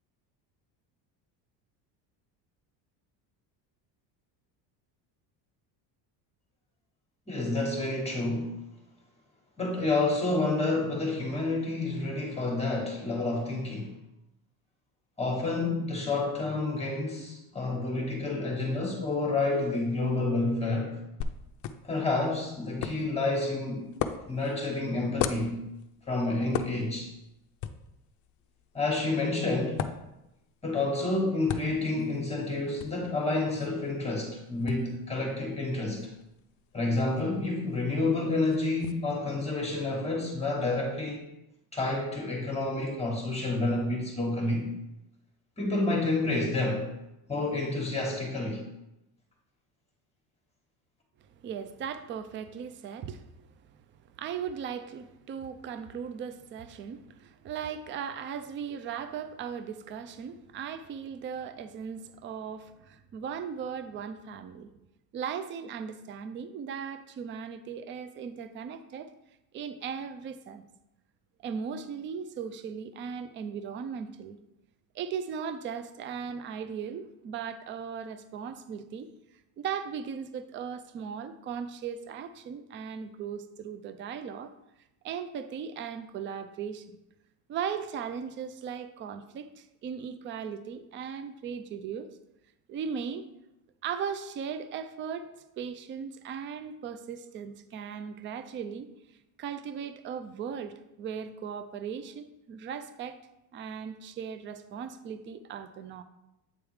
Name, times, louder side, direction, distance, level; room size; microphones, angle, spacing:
voice 1, 7.3-8.6 9.6-13.9 15.2-21.0 21.8-23.8 24.3-25.6 26.1-27.1 28.7-29.8 30.6-36.1 36.7-41.2 41.7-44.7 45.6-46.9 47.3-48.6, left 2 dB, 15° left, 1.2 m, -29 dB
sound 1, 21.2-38.9, left 8 dB, 45° left, 0.5 m, -40 dB
voice 2, 51.4-53.3 54.2-64.7 65.1-69.1 69.5-70.6 71.4-74.4 74.9-79.1 79.6-84.5 85.0-87.0 87.5-92.1 92.7-93.3 93.8-98.9 99.4-103.2 103.5-106.0, right 7 dB, 30° right, 0.4 m, -37 dB
8.0 x 3.5 x 4.7 m
cardioid pair, 140°, 44 cm